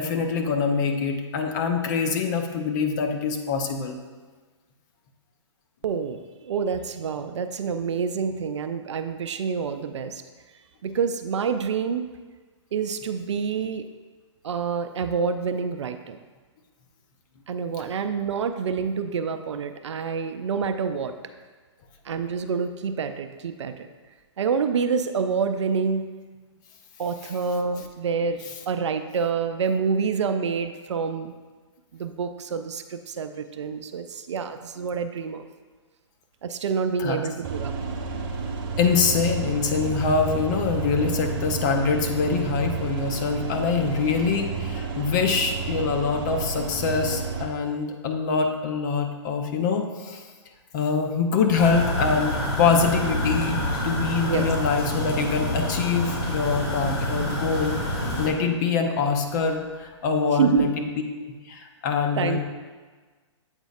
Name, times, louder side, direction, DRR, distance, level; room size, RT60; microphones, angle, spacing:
voice 1, 0.0-4.0 17.8-17.9 27.2-27.4 27.8-27.9 28.4-28.6 33.6-33.8 34.8-34.9 37.0-37.3 38.8-50.3 50.7-57.8 58.2-60.9 61.2-62.4, left 5 dB, 40° left, 4 dB, 0.7 m, -25 dB
voice 2, 5.8-10.2 10.8-12.1 12.7-13.9 14.4-16.2 17.5-21.1 22.0-23.9 24.4-26.1 27.0-31.4 31.9-35.4 36.4-37.7 54.2-54.5 60.3-60.7 62.2-62.4, right 6 dB, 70° right, 9 dB, 0.5 m, -27 dB
sound 1, 37.4-47.5, right 5 dB, 45° right, 0.8 m, -31 dB
sound 2, 51.6-58.3, equal, 55° left, 1.3 m, -27 dB
8.0 x 5.0 x 2.4 m, 1.4 s
hypercardioid pair, 130°, 16 cm